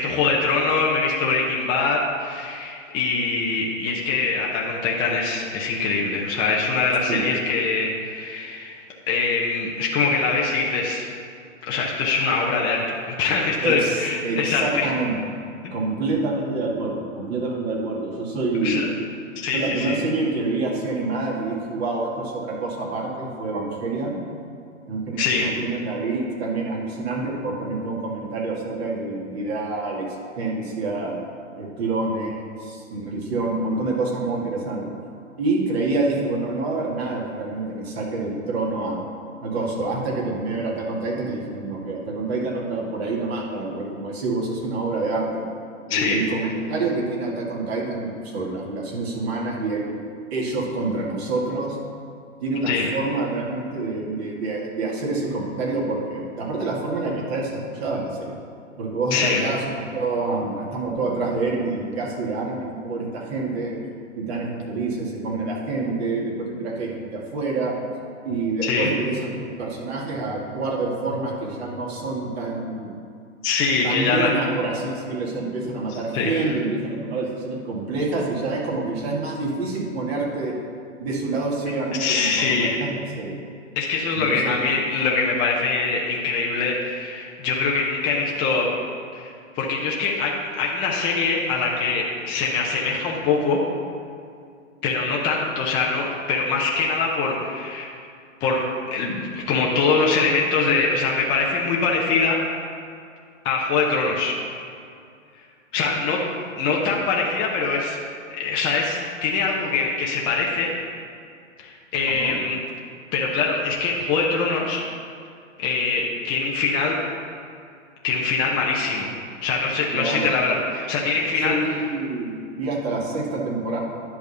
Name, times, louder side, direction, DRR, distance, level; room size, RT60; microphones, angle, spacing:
voice 1, 0.0-8.8 9.1-11.0 11.7-14.9 15.6-15.7 18.6-18.8 19.4-20.0 25.2-25.5 45.9-46.2 52.7-52.9 59.1-59.4 68.6-68.9 73.4-74.3 76.1-76.6 82.0-82.8 83.8-88.7 89.1-93.6 94.8-97.9 98.4-98.6 98.9-102.4 103.4-104.4 105.7-106.2 106.6-108.0 108.3-110.7 111.6-112.6 113.1-114.8 115.6-117.0 118.0-119.1 119.4-121.8, left 4 dB, 15° left, -3 dB, 0.5 m, -23 dB
voice 2, 13.6-15.1 15.7-18.8 19.5-24.2 24.9-30.1 30.4-31.1 31.6-34.9 35.4-39.1 39.4-45.4 45.9-50.0 50.3-51.8 52.4-58.4 58.8-63.8 64.2-67.7 68.2-72.9 73.8-80.6 81.0-83.4 84.1-84.7 112.2-112.4 119.9-120.3 121.3-123.8, right 3 dB, 50° right, -2 dB, 2.2 m, -27 dB
10.5 x 3.5 x 6.7 m, 2.4 s
hypercardioid pair, 135°, 39 cm